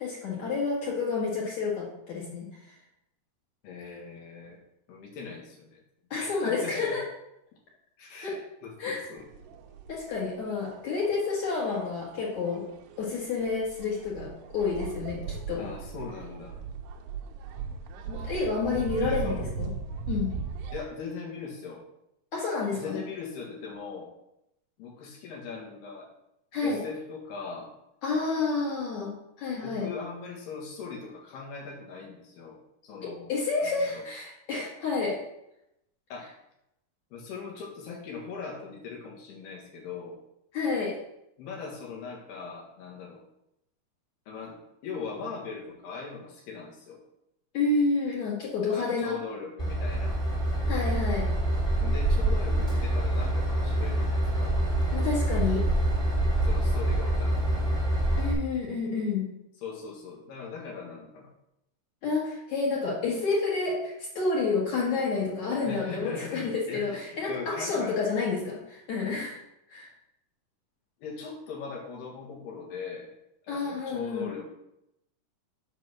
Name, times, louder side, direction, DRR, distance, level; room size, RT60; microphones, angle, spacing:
voice 1, 0.0-2.6 6.1-7.1 8.2-8.4 8.8-9.0 9.9-12.6 13.0-15.2 15.5-15.6 18.1-19.7 20.1-20.3 22.3-23.0 26.5-26.8 28.0-29.1 29.4-29.9 33.3-35.2 40.5-41.0 47.5-49.2 50.7-51.3 54.9-55.6 58.2-59.3 62.0-69.4 69.7-69.9 73.5-74.3, left 4 dB, 55° left, -5 dB, 2.6 m, -29 dB
voice 2, 3.6-4.6 4.9-5.8 6.2-6.9 8.0-9.3 15.6-16.5 19.0-19.5 20.7-21.8 22.7-24.1 24.8-26.1 26.6-27.7 29.5-32.6 32.8-33.3 33.6-34.0 36.1-36.3 37.1-40.2 41.4-43.2 44.3-44.6 44.8-47.0 48.7-50.2 51.8-54.6 56.4-57.7 59.6-61.3 65.7-68.0 71.0-73.1 73.5-74.6, left 5 dB, 85° left, -2 dB, 3.8 m, -40 dB
sound 1, 9.2-20.8, right 5 dB, 75° right, 2.1 m, -38 dB
Train / Engine, 49.6-58.3, right 1 dB, 5° left, 0.6 m, -26 dB
7.4 x 5.5 x 6.2 m, 0.83 s
omnidirectional pair, 4.5 m